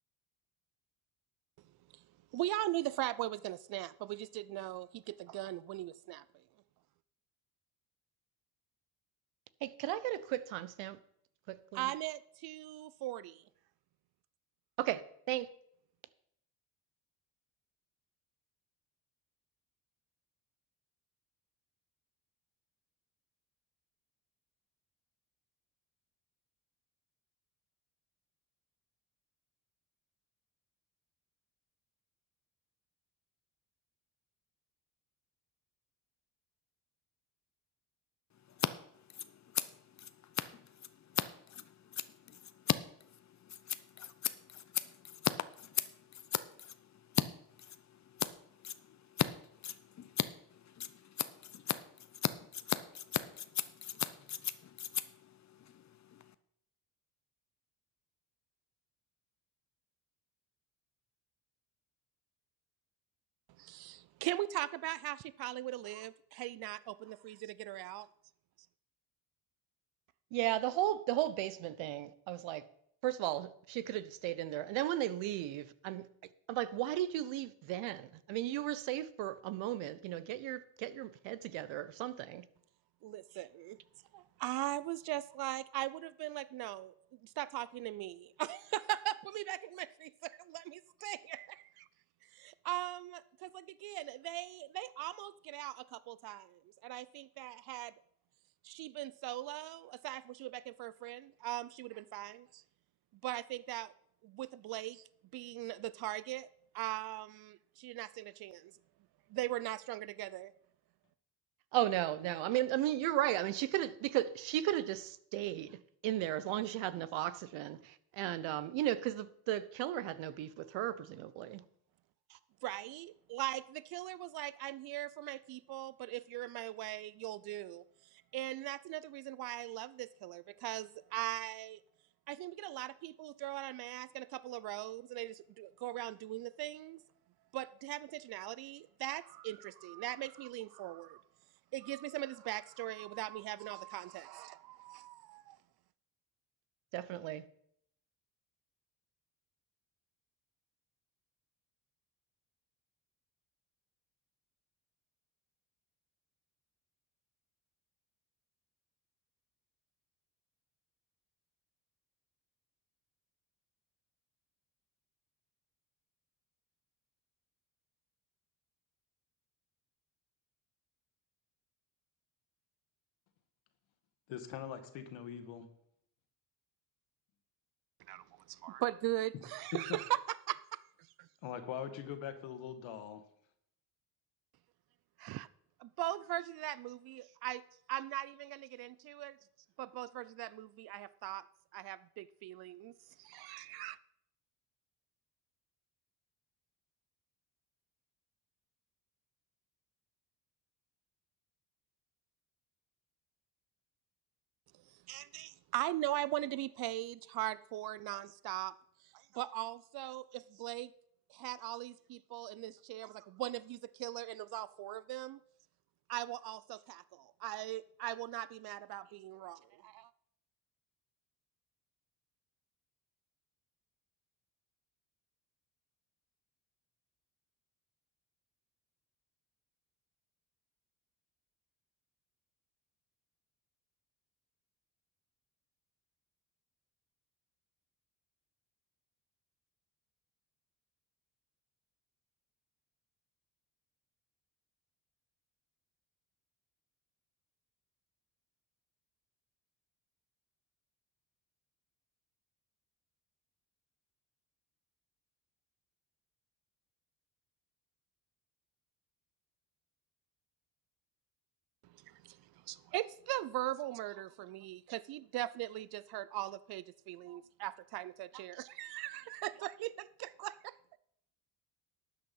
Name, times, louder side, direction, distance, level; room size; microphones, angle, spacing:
voice 1, 2.3-6.2 11.7-13.4 63.6-68.1 83.0-83.8 84.1-86.9 87.2-91.9 92.3-97.9 98.6-102.6 103.2-103.9 104.2-105.0 105.3-106.5 106.7-108.7 109.3-110.5 122.6-127.8 128.1-131.8 132.3-137.0 137.5-141.2 141.7-145.6 178.1-180.8 181.2-181.3 185.2-185.5 185.8-187.6 187.9-189.4 189.8-191.5 191.7-194.0 204.9-208.7 209.1-210.9 211.3-215.4 216.1-220.1 261.8-262.4 262.7-270.8, right 16 dB, 55° right, 0.6 m, -40 dB
voice 2, 9.6-11.0 11.5-11.9 14.8-15.0 15.3-15.5 70.3-72.6 73.0-76.1 76.5-82.4 111.7-115.8 116.0-121.6 146.9-147.4, right 14 dB, 80° right, 0.9 m, -35 dB
Scissors, 38.5-38.7 39.0-47.3 47.6-48.3 48.6-49.3 49.5-56.3, left 9 dB, 35° left, 0.8 m, -36 dB
voice 3, 174.3-175.7 181.4-183.2, left 9 dB, 80° left, 1.8 m, -42 dB
12.5 x 8.6 x 5.5 m
supercardioid pair, 80°, 46 cm